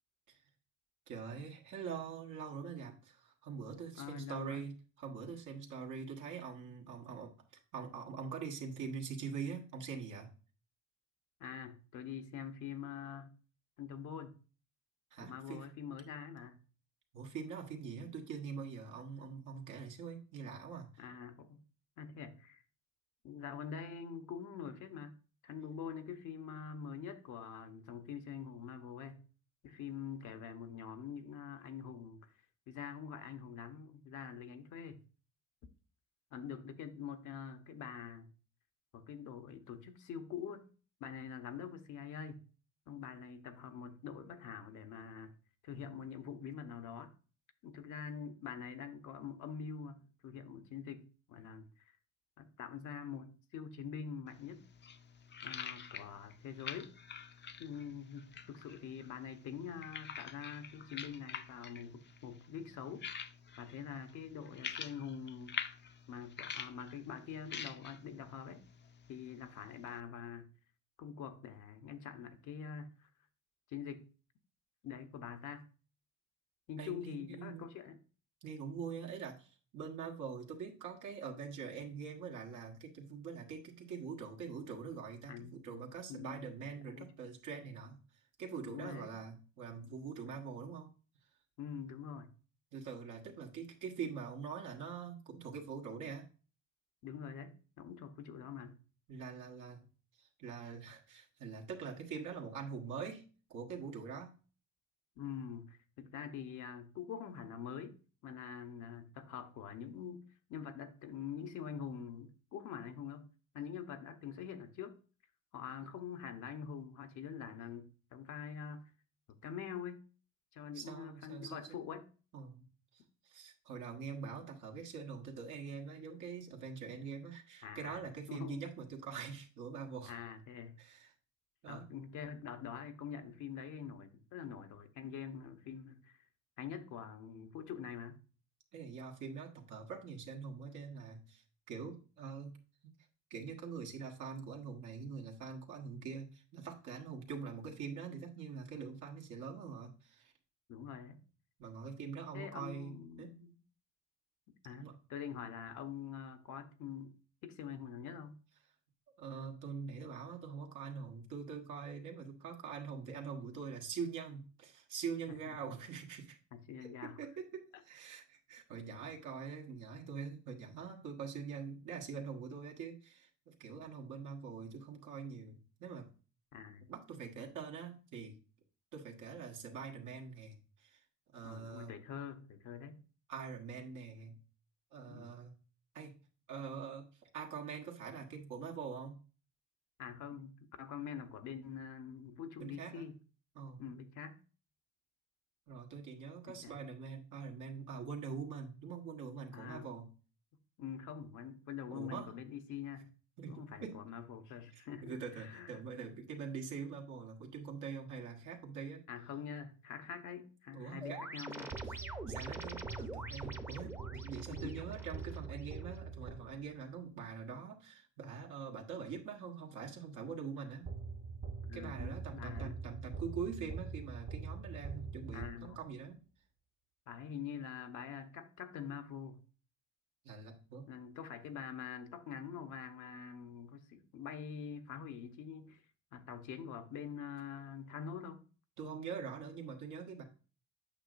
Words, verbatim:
Trời, hello, lâu rồi mới gặp. Hôm bữa tôi xem Ờ, Dạo rồi. story, hôm bữa tôi xem story tôi thấy ông ông ông ông ông ông, ông có đi xem phim trên xê giê vê á, ông xem gì vậy? À, tôi đi xem phim uh, Thunderbolt của Hả? Marvel Phim ấy, phim mới ra ấy mà. Ủa phim đó là phim gì á? Tôi chưa nghe bao giờ. Ông ông ông kể lại xíu ấy, nghe lạ quá. À. À, ồ, à thế à? Dạo gần đây cũng nổi phết mà. Thunderbolt là cái phim ờ, mới nhất của dòng phim siêu anh hùng Marvel ấy. Cái phim kể về một nhóm những ờ, anh hùng, thực ra không gọi anh hùng lắm, thực ra là lính đánh thuê. Ờ, được được cái một ờ, cái bà của cái đội tổ chức siêu cũ ấy. Bà này là giám đốc của xê i a, xong bà này tập hợp một đội bất hảo để mà thực hiện một nhiệm vụ bí mật nào đó. Thực ra bà này đang có một âm mưu thực hiện một chiến dịch gọi là tạo ra một siêu chiến binh mạnh nhất ờ, của thế giới. Ừm, thực sự thì bà này tính ờ, tạo ra cái chiến binh này vào một mục đích xấu, và thế là cái đội siêu anh hùng mà à, mà cái bà kia định đầu à, định tập hợp ấy thì là phải lại bà và công cuộc để ngăn chặn lại cái à, chiến dịch đấy của bà ta. Nhìn Ê, chung nghe, thì đó là nghe, câu chuyện ấy. nghe cũng vui á. Ấy là bên Marvel thì tôi biết có cái Avengers Endgame với lại là cái với lại cái cái cái, cái vũ trụ cái vũ trụ nó gọi ta À, cái vũ trụ mà có Spider-Man rồi Doctor Strange này nọ. Cái vũ trụ đó gọi đấy. là gọi là vũ, vũ trụ Marvel đúng không? Ừ, đúng rồi. Từ từ là tức là cái cái, cái phim mà ông nói là nó cũng thuộc cái vũ trụ đấy à? Đúng rồi đấy, nó cũng thuộc vũ trụ đó mà. Là là là là là tức là cái phim đó là một anh hùng mới của cái vũ trụ đó. Ừ, thực ra thì à, cũng cũng không hẳn là mới, mà là, là tập hợp của những nhân vật đã từng, những siêu anh hùng cũng không phải là anh hùng đâu, là những nhân vật đã từng xuất hiện ở trước. Họ không hẳn là anh hùng, họ chỉ đơn giản là đóng vai uh, cameo ấy cho những uh, sao fan sao nhân sao, vật sao? phụ ấy. Ừ. Hồi đầu nghe ông bảo tập hợp các siêu anh hùng tôi tưởng Endgame á giống cái Avengers Endgame á. Cái đó là À cái phim duy nhất mà tôi coi của Marvel à thế đó. ở cái đợt đó thì công nhận phim đấy nổi, rất là nổi rồi. Endgame là phim hay nhất của vũ trụ này mà. Cái này do phim đó tập hợp rất nhiều siêu anh hùng á cho nên là kiểu ờ, kiểu như có người sẽ là fan của anh hùng này, cái người là fan của anh hùng kia, nó tất cả anh hùng chung là một cái phim đó thì tất nhiên là cái lượng fan nó sẽ lớn hơn rồi. Đúng rồi đấy. Mà ngồi cái phim đó ông Thế có ông coi? à, tôi định hỏi là ông uh, có thích siêu anh hùng nào nhất không? Ờ, tôi nãy tôi bảo tôi không có coi anh hùng, tôi tôi coi nếu mà tôi có coi anh hùng thì anh hùng của tôi là siêu nhân, siêu nhân gao. À, siêu nhân gạo. Hồi nhỏ hay coi á, hồi nhỏ tôi hồi nhỏ tôi coi siêu nhân đó là siêu anh hùng của tôi á chứ kiểu anh hùng bên Marvel thì tôi không coi nhiều. Nếu mà À, bắt tôi phải kể tên á thì tôi phải kể là Spider-Man nè, ờ, đúng rồi, tuổi ờ, thơ tuổi thơ đấy. Iron Man nè, Ừ. uh, ai, ờ, Aquaman có phải là cái của Marvel không? À không, Aquaman là của bên uh, vũ trụ Bên khác á? đê xê. Ờ. Ừ, bên khác. Rồi tôi chỉ nhớ có Dạ. Spider-Man, Iron Man, à Wonder Woman đúng không? Wonder Woman của À, Marvel. ừ, không, Won- Wonder Ủa? Woman của bên đê xê nha, chứ không phải của Marvel cơ. từ từ từ từ từ từ cái bên đê xê với Marvel là của chung công ty không hay là khác công ty á? À không nha, khác khác ấy, hai, Ủa hai bên khác? khác nhau nha. Sao nó thấy từ từ đây? Ủa? Vậy sao tôi nhớ trong cái phần Endgame á, phần phần Endgame là có một bà nào đó bà ờ, bà tới bà giúp á, không không phải không phải Wonder Woman á. Cái bà nào đó Ừ, tầm tầm bà tầm tầm tầm cuối cuối phim á khi mà cái nhóm nó đang chuẩn bị tấn à công gì đó. bà ấy hình như là bà ấy là Cap- Captain Marvel. Là là ủa? Là có phải cái bà mà tóc ngắn màu vàng mà có sự bay phá hủy chi à, tàu chiến của bên uh, Thanos không? Tôi không nhớ rõ nữa nhưng mà tôi nhớ cái bà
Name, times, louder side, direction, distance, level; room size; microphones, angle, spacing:
voice 1, 1.1-7.3 7.7-10.3 15.1-15.7 17.1-21.0 76.8-77.7 78.4-88.0 88.4-90.9 92.7-96.3 99.1-99.8 100.2-103.2 103.5-104.3 120.7-121.8 122.3-122.7 122.9-130.1 130.8-131.1 131.6-131.9 138.7-142.5 143.3-150.3 151.6-153.3 154.8-154.9 159.2-166.4 166.8-176.1 176.9-178.4 178.9-181.0 181.3-181.9 183.3-184.4 184.9-185.5 185.9-186.1 186.5-187.0 187.3-189.2 192.6-193.1 193.5-193.9 195.7-200.1 201.9-202.3 203.4-204.0 204.7-209.0 210.7-211.2 212.3-220.9 221.7-226.2 230.2-230.8 238.8-240.2, right 6 dB, 80° right, 1.5 m, -44 dB
voice 2, 4.0-4.6 11.4-13.4 13.8-14.4 15.2-16.6 21.0-21.6 22.0-22.6 23.2-25.2 25.4-29.2 29.6-32.3 32.7-35.0 36.3-38.3 38.9-40.7 41.0-42.4 42.9-45.4 45.6-47.1 47.6-51.9 52.4-54.6 55.4-56.9 57.6-63.1 63.6-65.6 66.1-68.7 69.1-70.5 71.0-73.1 73.7-74.1 74.8-75.6 76.7-78.0 85.3-85.8 86.1-86.5 86.9-87.1 88.6-89.2 91.6-92.3 97.0-98.8 105.2-108.0 108.2-110.2 110.5-113.3 113.5-115.0 115.5-118.9 119.4-120.1 120.5-122.1 127.6-128.0 128.3-128.7 130.1-130.8 131.7-136.2 136.6-138.2 150.7-151.2 152.3-153.5 154.5-157.1 157.4-158.4 165.3-165.4 165.7-165.8 166.5-167.2 176.5-176.9 181.4-183.0 185.1-185.3 190.0-193.2 193.8-194.4 196.5-196.7 199.5-199.9 200.8-203.1 203.4-205.8 209.1-211.8 214.5-214.8 221.7-222.8 225.3-225.8 227.1-229.4 230.9-235.8 236.1-238.4, left 7 dB, 80° left, 0.9 m, -45 dB
sound 1, 54.3-70.0, left 7 dB, 35° left, 0.5 m, -47 dB
sound 2, 211.0-216.0, right 1 dB, 10° right, 0.6 m, -46 dB
sound 3, 211.7-216.8 220.9-226.1, right 5 dB, 45° right, 0.9 m, -44 dB
8.6 x 6.2 x 2.5 m
cardioid pair, 90°, 30 cm